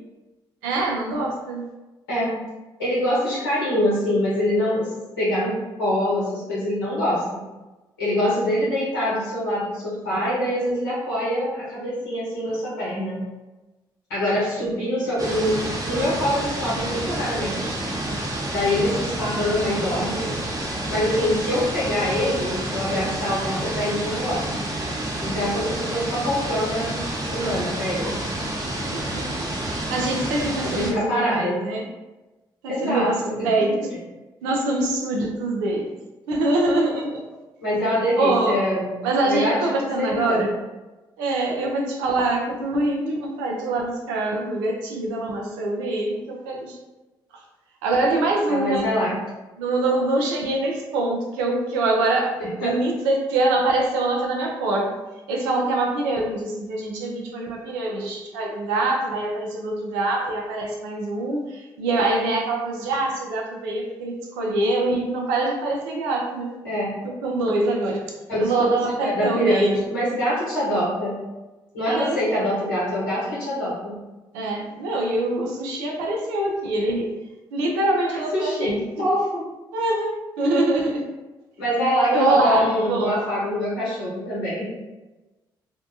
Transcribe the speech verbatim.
É, não gosta? É. Ele gosta de carinho, assim, mas ele não se pegar no colo, essas coisas, ele não gosta. Ele gosta dele deitado do seu lado no sofá e daí às vezes ele apoia a cabecinha assim na sua perna. Agora subir no seu no, no meu colo de topa muito raramente. Daí ele se esparrama e dorme. Mas assim, se eu pegar ele, eu abraçar o nome, daí ele não gosta. Então é como se fosse uma poltrona humana pra ele. A gente teve também pra parar, né? Exato. É, nós somos súditos deles. Mas é uma delícia. Oh, mas a gente tá conversando agora. É, eu vou te falar que eu tô morrendo de vontade de ir lá buscar o gatinho da mamação dele, que eu quero. Agora tem mais um, né? Não, não, não cheguei nesse ponto, que eu, que eu agora, a minha ela apareceu ontem na minha porta. Eles falam que é uma pirâmide, assim, que a gente é vítima de uma pirâmide. A gente pega um gato, né, aparece outro gato, e aparece mais um. E aí vem aquela coisa de, ah, se o gato veio porque ele escolheu, e não para de aparecer gato, né? É. Tô com dois agora. Eu vou dar uma pedra da pirâmide. Mas gato te adota. Não é você que adota o gato, é o gato que te adota. É. Não, e o sushi apareceu aqui. Ele literalmente é sushi. Fofo. Mas vai lá que eu vou dar um afago no meu cachorro também.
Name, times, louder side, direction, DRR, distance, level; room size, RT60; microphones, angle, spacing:
voice 1, 0.6-1.7 28.0-28.1 28.4-28.5 28.9-29.3 29.7-31.9 32.6-33.7 34.4-35.9 36.3-37.2 38.2-38.6 39.0-40.5 41.2-46.8 47.3-47.4 47.8-48.8 49.6-55.0 55.3-66.5 67.0-68.1 68.4-69.7 71.8-72.2 74.3-77.1 77.5-78.8 79.7-81.0 82.1-83.1, right 2 dB, 80° right, 0 dB, 0.4 m, -24 dB
voice 2, 2.8-4.9 5.2-7.4 8.0-13.2 14.1-15.6 15.8-17.7 18.5-20.3 20.9-24.4 25.2-27.0 27.3-28.2 30.6-31.6 32.7-33.5 37.6-39.6 40.0-40.5 48.5-49.1 52.4-52.8 66.6-66.9 68.3-68.5 69.0-71.2 71.7-73.9 78.0-78.7 79.0-79.4 81.6-84.7, left 1 dB, 90° left, -9 dB, 0.9 m, -24 dB
sound 1, 15.2-30.9, right 1 dB, 30° right, 0.7 m, -29 dB
2.6 x 2.2 x 2.6 m, 1.1 s
hypercardioid pair, 40°, 11 cm